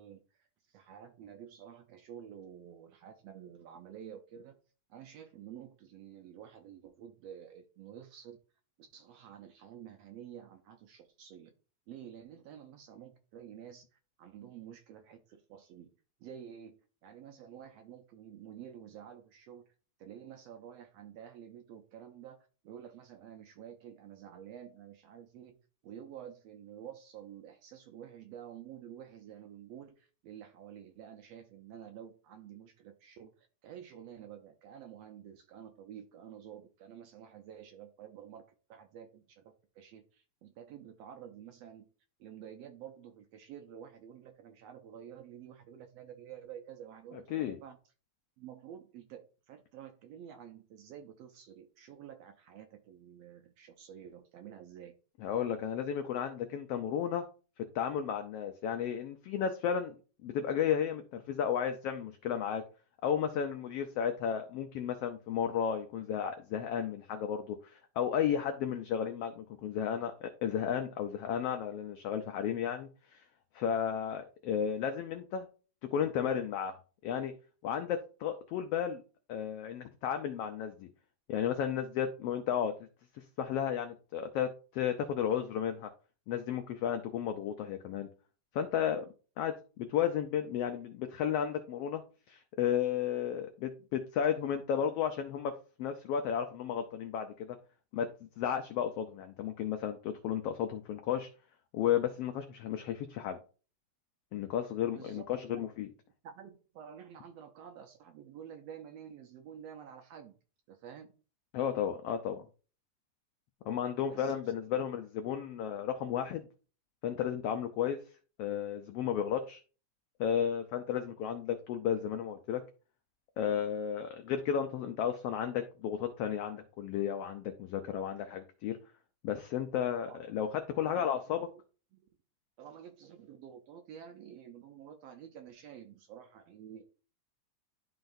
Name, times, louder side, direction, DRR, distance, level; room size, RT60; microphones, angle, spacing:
voice 1, 0.0-4.6 4.9-8.4 8.8-11.5 11.9-13.8 14.2-15.9 16.2-16.7 17.0-19.6 20.0-25.6 25.8-41.9 42.2-47.8 48.4-54.9 104.9-105.7 106.2-110.4 110.7-111.1 114.1-114.4 130.1-130.2 130.7-131.1 131.4-131.5 131.9-132.1 132.6-136.8, right 9 dB, 75° right, 6 dB, 1.6 m, -50 dB
voice 2, 55.2-57.2 57.7-59.9 60.2-62.6 63.0-73.2 73.5-75.5 75.9-76.8 77.0-77.3 77.6-79.0 79.3-80.9 81.3-82.7 83.1-85.9 86.3-88.1 88.5-89.0 89.4-92.0 92.3-95.5 95.8-97.3 97.9-98.1 98.4-101.3 101.7-103.4 104.3-105.9 111.5-112.4 113.7-116.4 117.0-118.0 118.4-119.6 120.2-122.6 123.4-128.8 129.2-131.5, left 8 dB, 85° left, 7 dB, 1.3 m, -33 dB
11.5 x 4.0 x 2.6 m, 0.37 s
omnidirectional pair, 3.4 m